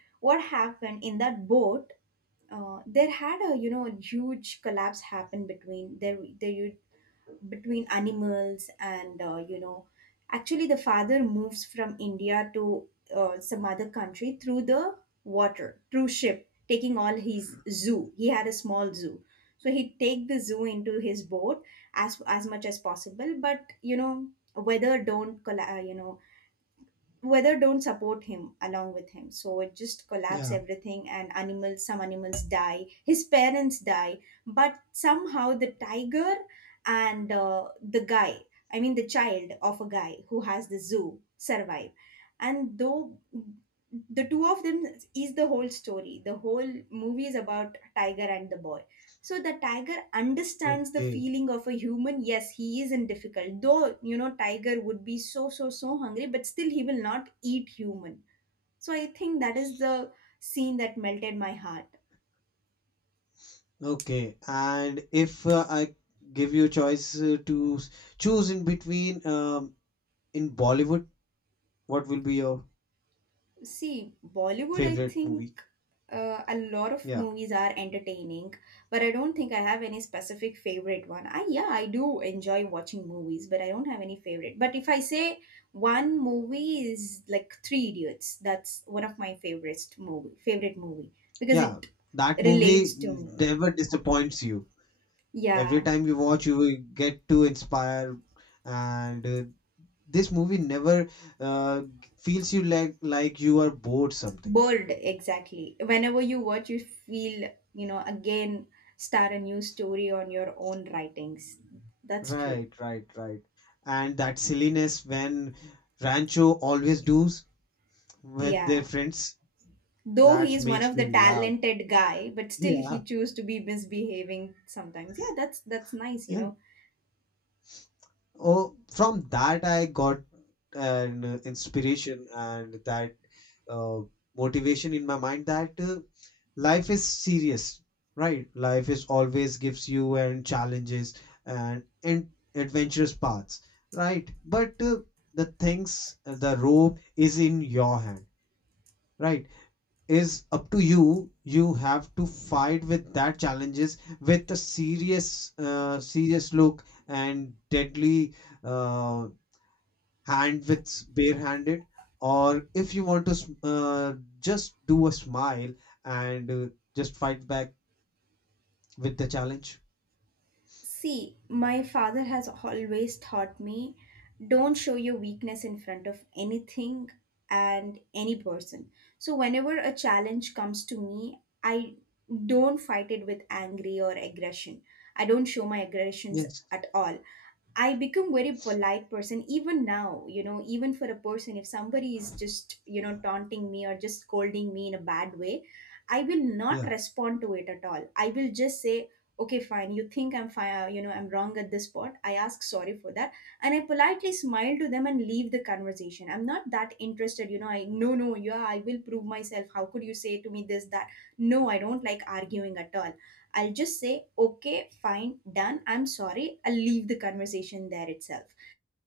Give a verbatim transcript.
What happened in that boat, uh, there had a, you know, huge collapse happen between there there between animals and, uh, you know, actually the father moves from India to uh, some other country through the water, through ship, taking all his zoo. He had a small zoo, so he'd take the zoo into his boat as as much as possible. But you know, weather don't colla- uh, you know, weather don't support him along with him, so it just collapse Yeah. everything, and animals, some animals die, his parents die. But somehow the tiger and uh, the guy, I mean the child of a guy who has the zoo, survive. And though the two of them is the whole story, the whole movie is about tiger and the boy. So the tiger understands the Okay. feeling of a human. Yes, he is in difficult, though you know tiger would be so so so hungry, but still he will not eat human. So I think that is the scene that melted my heart. Okay. And if uh, I give you a choice uh, to s- choose in between um, in Bollywood, what will be your See, Bollywood, I favorite movie? think uh, a lot of Yeah. movies are entertaining, but I don't think I have any specific favorite one. I Yeah, I do enjoy watching movies, but I don't have any favorite. But if I say one movie is like Three Idiots, that's one of my favorite movie, favorite movie because Yeah. it That movie relates to me. never disappoints you. Every Yeah, time you watch, you will get to inspire, and uh, this movie never uh, feels you like like you are bored something. bored, exactly. Whenever you watch, you feel, you know, again start a new story on your own writings. That's true. Right, right, right. And that silliness when Rancho always does with their Yeah. friends, Though he that is one makes of me the laugh. talented guy, but still Yeah, he choose to be misbehaving sometimes. Yeah, that's that's nice, you yeah. know. Oh, from that I got an uh, inspiration and that uh, motivation in my mind that uh, life is serious, right? Life is always gives you and challenges and, and adventurous paths, right? But uh, the things, uh, the rope is in your hand, right? Is up to you. You have to fight with that challenges with a serious uh, serious look and deadly uh, hand with s- barehanded, or if you want to s- uh, just do a smile and uh, just fight back with the challenge. See, my father has always taught me, don't show your weakness in front of anything and any person. So whenever a challenge comes to me, I don't fight it with angry or aggression. I don't show my aggressions Yes. at all. I become very polite person even now, you know, even for a person, if somebody is just, you know, taunting me or just scolding me in a bad way, I will not Yeah. respond to it at all. I will just say, okay, fine, you think I'm fine, you know, I'm wrong at this spot. I ask sorry for that. And I politely smile to them and leave the conversation. I'm not that interested, you know, I, no, no, yeah, I will prove myself. How could you say to me this, that? No, I don't like arguing at all. I'll just say, okay, fine, done. I'm sorry. I'll leave the conversation there itself.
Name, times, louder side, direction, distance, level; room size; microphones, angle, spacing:
voice 1, 0.2-1.9 2.5-6.7 7.3-9.8 10.3-12.8 13.1-15.0 15.3-16.4 16.7-19.2 19.6-24.3 24.5-26.2 27.2-34.2 34.5-38.4 38.7-43.5 43.9-48.8 49.2-58.2 58.8-60.1 60.5-61.8 73.6-75.4 76.1-91.1 91.4-91.7 92.4-93.3 95.3-95.9 104.4-108.6 109.0-112.6 118.4-118.8 120.1-126.5 171.0-173.9 174.4-177.1 177.5-178.9 179.2-181.4 181.6-181.9 182.3-184.8 185.2-187.5 187.8-199.0 199.4-218.7, right 3 dB, 45° right, 0.7 m, -29 dB
voice 2, 30.3-30.6 50.6-51.2 63.8-65.9 66.2-69.7 70.3-71.0 71.9-72.6 74.8-75.5 77.0-77.2 91.5-91.7 92.1-94.6 95.5-98.2 98.6-99.5 100.1-104.4 112.2-113.4 113.9-115.7 116.0-117.4 118.2-119.3 120.2-121.5 122.6-123.0 125.2-125.3 126.3-126.5 127.7-127.8 128.4-130.2 130.7-133.1 133.7-134.0 134.4-136.0 136.6-137.8 138.2-142.2 142.5-143.6 143.9-145.0 145.3-146.9 147.2-148.2 149.2-149.6 150.1-150.4 150.7-156.7 157.1-159.3 160.3-161.8 162.2-165.7 166.0-166.7 167.0-167.6 169.0-169.8 186.3-186.5 196.7-196.9, left 3 dB, 20° left, 0.7 m, -27 dB
3.1 x 2.7 x 3.0 m
head